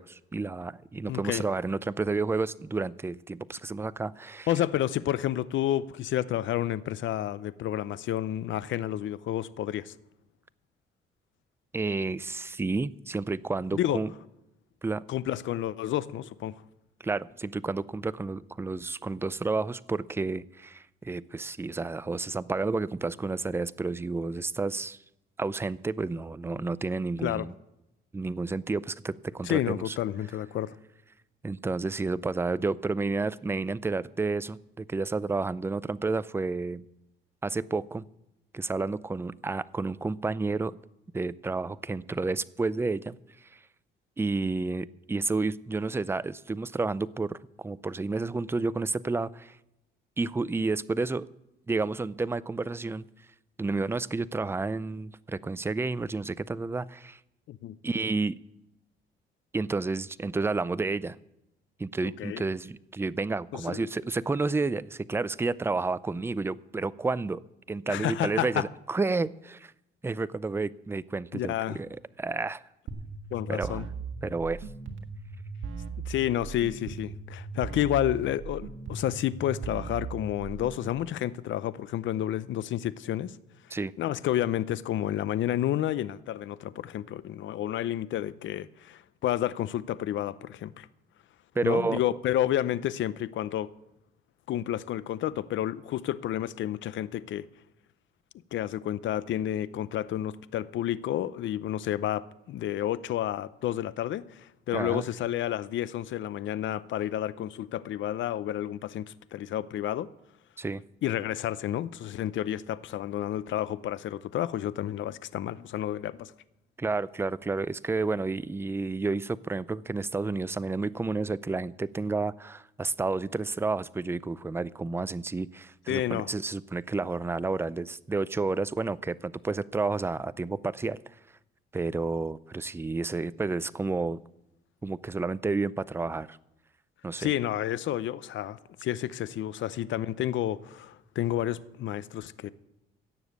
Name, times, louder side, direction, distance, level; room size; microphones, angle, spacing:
voice 1, 0.0-4.5 11.7-14.1 14.8-15.0 17.0-25.0 25.4-27.5 28.1-30.0 31.4-36.9 37.4-38.0 38.5-40.8 41.1-43.2 43.4-43.6 44.2-49.6 50.2-51.3 51.7-53.0 53.6-57.2 57.8-58.4 59.5-61.2 61.8-67.4 67.7-69.7 70.0-71.9 72.2-72.6 73.5-73.8 74.2-74.7 83.7-83.9 91.5-92.0 104.7-105.1 110.6-110.8 116.8-131.0 131.7-134.2 134.8-136.4 137.0-137.3, right 3 dB, 10° right, 0.4 m, -30 dB
voice 2, 1.1-1.5 4.5-9.9 13.7-14.0 15.1-16.5 27.2-27.5 29.4-30.7 57.5-57.8 62.0-62.4 63.5-63.8 67.9-68.7 71.3-71.8 73.3-73.9 76.1-83.4 83.7-90.9 91.6-93.7 94.5-97.5 98.5-110.1 111.0-116.3 125.9-126.3 137.2-142.5, left 12 dB, 70° left, 0.6 m, -30 dB
sound 1, 72.9-80.9, right 4 dB, 75° right, 1.7 m, -39 dB
16.5 x 7.1 x 8.2 m
cardioid pair, 90°, 20 cm